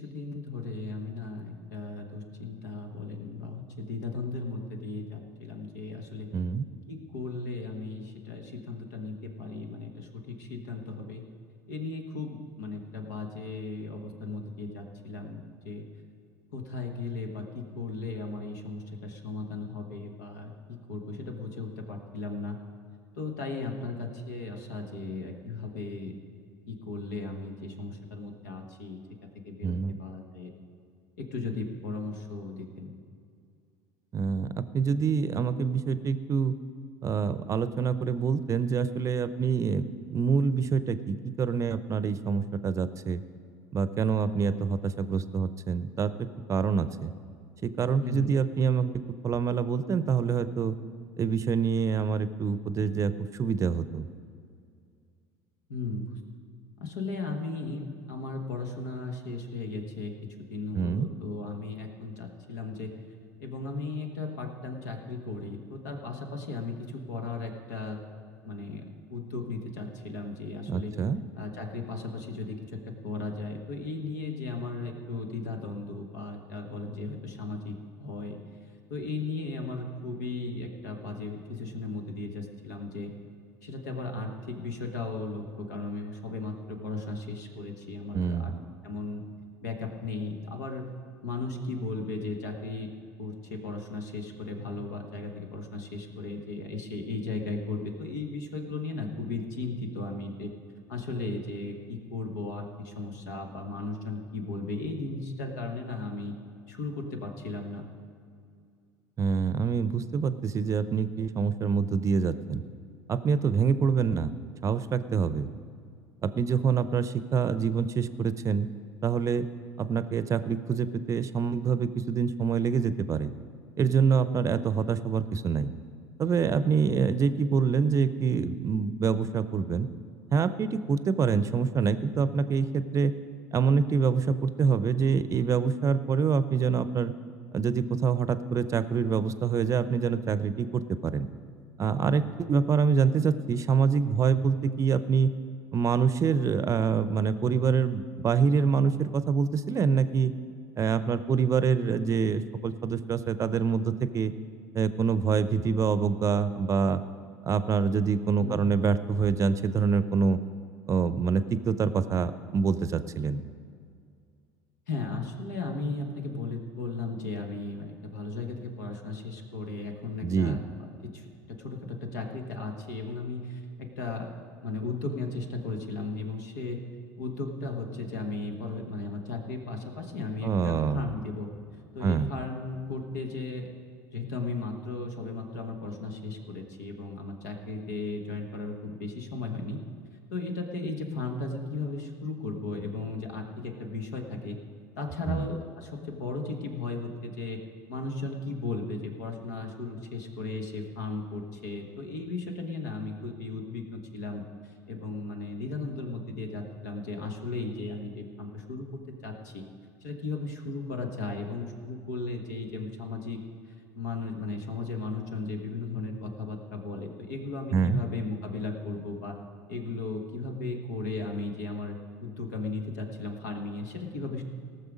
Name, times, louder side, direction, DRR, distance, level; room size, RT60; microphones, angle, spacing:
voice 1, 0.0-6.3 6.9-11.2 11.7-15.9 16.5-22.6 23.2-26.2 26.7-29.0 29.4-30.5 31.2-32.9 48.0-48.4 52.7-53.0 55.7-56.2 56.8-60.1 60.5-62.9 63.4-68.0 68.4-70.9 71.3-78.4 78.9-83.1 83.6-88.5 88.8-89.2 89.6-90.9 91.2-92.9 93.2-100.5 100.9-106.3 106.7-107.9 158.4-158.6 164.9-174.3 174.6-176.8 177.2-181.5 181.9-183.7 184.1-189.8 190.3-194.6 195.0-197.6 197.9-204.4 204.9-209.6 210.0-213.4 213.9-219.4 219.7-224.4, left 3 dB, 80° left, 3 dB, 1.4 m, -36 dB
voice 2, 6.3-6.7 29.6-30.0 34.1-36.5 37.0-39.8 40.1-43.2 43.7-46.1 46.5-47.1 47.6-50.7 51.2-53.1 53.4-54.1 60.7-61.1 70.6-71.2 88.1-88.5 109.2-112.6 113.1-114.3 114.6-115.5 116.2-118.7 119.0-119.4 119.8-123.3 123.8-125.7 126.2-129.9 130.3-133.1 133.5-137.1 137.5-141.3 141.8-145.3 145.7-150.3 150.8-154.3 154.7-157.0 157.5-160.4 160.9-163.4 170.2-170.6 180.4-181.1 182.0-182.3 195.3-195.4 217.7-218.0, right 6 dB, 35° right, 13 dB, 0.6 m, -26 dB
18.0 x 6.7 x 5.2 m, 2.3 s
hypercardioid pair, 70°, 9 cm